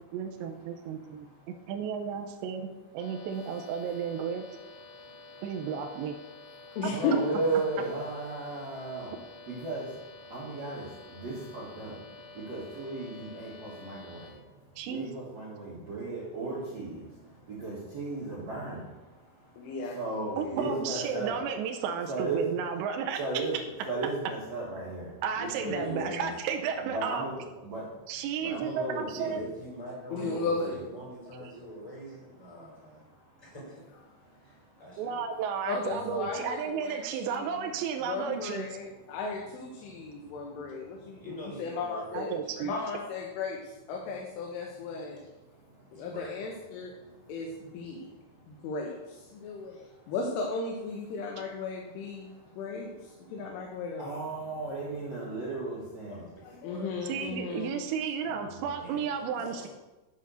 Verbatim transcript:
Listen, listen. If any last thing, anything else other than grapes, please block me. Wait, wait, wait, wait, wait. No, no, no, no, no, no. Because I'm gonna be honest, this is fucked up. Because two of these you ain't supposed to microwave. You ain't Cheese. supposed to microwave bread or cheese because cheese will burn. Yeah. So Oh this messed shit! Don't up. make me sound So this, stupid now, brother. so this, so this messed up right here. I take that back. I take that back. So I'm Um, gonna, but, but cheese I'm is gonna an go with cheese. option. If you What do you microwave look it, like? won't it turn into a raisin? Nah, that shit. No, no, I, Okay, I'll so go with I cheese. I didn't hear the cheese. I'll go with cheese. I'll go one with cheese. bread. I hear two cheese, one bread. What you You you, know you said? cheese My aunt I said, microwave. my aunt said grapes. Okay, so guess what? It's Uh, the bread. answer is B, grapes. Do it. What's the only food you cannot microwave? B, grapes. You cannot microwave them. Oh, they mean the literal sense. Mhm, See, you, mhm. you see, you done fucked me up once.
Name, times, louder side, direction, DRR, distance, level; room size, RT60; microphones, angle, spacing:
voice 1, 0.1-1.3 1.7-2.7 2.9-4.4 5.4-6.1 6.8-6.9 14.8-15.1 20.4-23.2 25.2-27.3 28.1-29.4 31.4-31.5 35.0-38.8 42.1-42.7 57.0-59.7, right 7 dB, 80° right, 4 dB, 2.7 m, -33 dB
voice 2, 0.7-1.7 4.9-5.4 6.5-9.2 9.5-21.4 22.1-22.4 23.2-23.6 23.9-26.2 26.8-28.1 28.4-29.5 30.1-30.8 32.5-33.5 34.3-34.8 35.8-36.2 39.1-39.2 39.8-41.3 45.4-46.1 46.9-47.4 47.7-48.7 49.3-50.1 52.2-52.6 53.2-53.4 54.0-56.3 56.9-57.3 58.2-59.0, right 3 dB, 50° right, -7 dB, 2.1 m, -37 dB
sound 1, 3.0-14.3, left 3 dB, 60° left, 4.8 m, -50 dB
voice 3, 6.8-7.2 19.6-20.0 20.4-21.1 25.7-26.3 30.1-30.7 35.7-37.0 37.2-37.7 38.1-42.3 42.6-45.2 45.9-46.9 47.3-48.1 48.5-54.2 56.6-57.8 59.5-59.6, left 4 dB, 80° left, 0 dB, 3.6 m, -35 dB
voice 4, 29.2-33.0 33.4-34.0 34.3-35.2 41.2-42.7 45.9-46.4 56.1-56.9 57.5-57.7 58.8-59.7, equal, 5° left, -4 dB, 3.1 m, -45 dB
12.0 x 5.4 x 6.3 m, 1.1 s
omnidirectional pair, 5.6 m